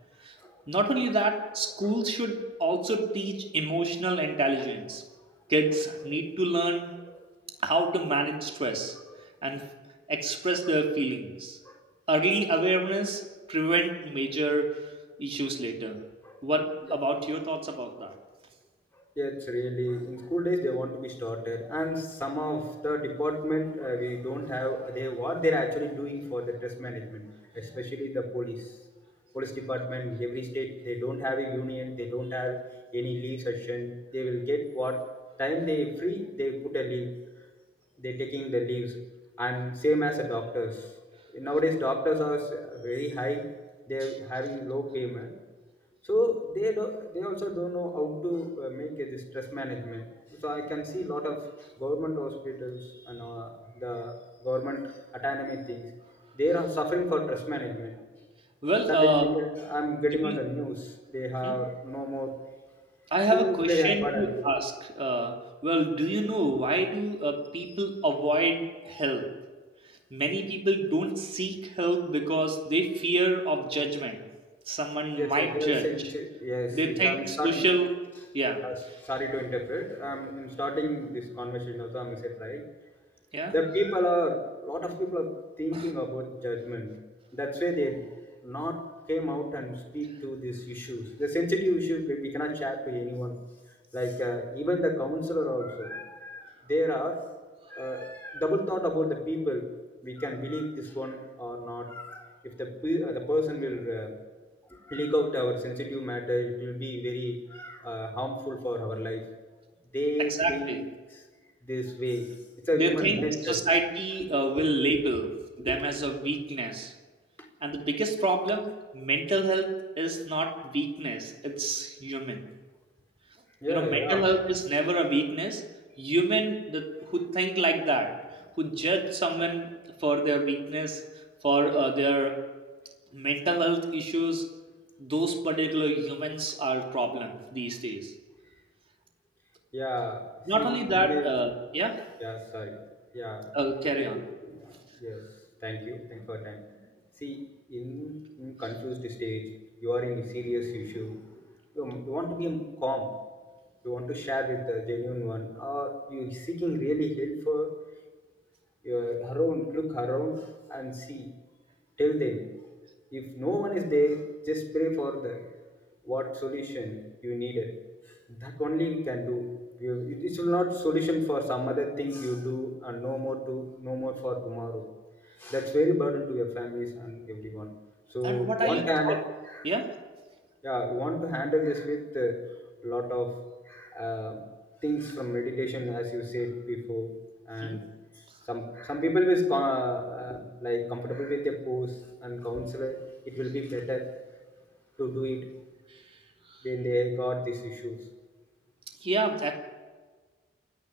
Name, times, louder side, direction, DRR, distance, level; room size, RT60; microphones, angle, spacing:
voice 1, 0.7-5.0 5.5-6.9 7.6-8.9 9.4-9.6 10.1-11.6 12.1-13.2 13.5-14.8 15.2-16.0 16.4-18.1 27.5-27.8 58.6-59.3 60.2-60.4 61.4-61.5 63.1-65.4 65.6-69.2 70.1-74.2 74.7-75.9 76.7-77.9 78.3-78.6 83.3-83.5 85.7-85.8 110.2-110.8 112.7-115.3 115.6-116.9 117.6-118.7 118.9-122.5 123.7-125.6 126.0-128.1 128.6-129.7 130.0-131.0 131.4-132.4 133.1-134.5 135.0-138.1 140.5-142.0 143.5-144.2 178.2-179.1 179.6-179.9 187.6-187.8 199.0-199.5, right 2 dB, 35° right, 4 dB, 2.8 m, -27 dB
voice 2, 18.9-27.2 27.5-28.7 29.3-32.6 32.9-35.0 35.4-37.1 38.0-39.0 39.4-40.9 41.3-43.5 43.9-45.3 46.0-51.4 51.8-55.8 56.3-58.0 58.9-62.4 63.3-64.3 75.1-77.7 78.6-82.6 83.5-86.9 87.3-88.0 88.4-88.8 89.1-93.4 93.9-97.2 97.7-99.7 100.0-104.2 104.7-109.2 109.9-110.8 111.6-112.3 112.7-113.6 114.2-114.3 115.6-115.8 123.6-124.2 139.7-140.2 140.6-141.3 142.2-142.8 143.1-143.4 144.0-145.2 145.6-146.6 147.2-147.4 147.7-149.5 149.8-151.4 151.7-153.1 153.8-157.7 158.8-161.3 162.0-162.4 163.1-165.5 166.0-167.7 168.3-169.5 169.8-174.8 175.4-177.7 178.1-179.2 179.4-179.7 180.6-182.4 182.8-183.4 183.7-184.4 184.8-187.1 187.5-187.8 188.4-194.1 195.0-195.4 196.6-198.0, equal, 10° left, 2 dB, 4.3 m, -31 dB
28.5 x 10.5 x 10.0 m, 1.4 s
head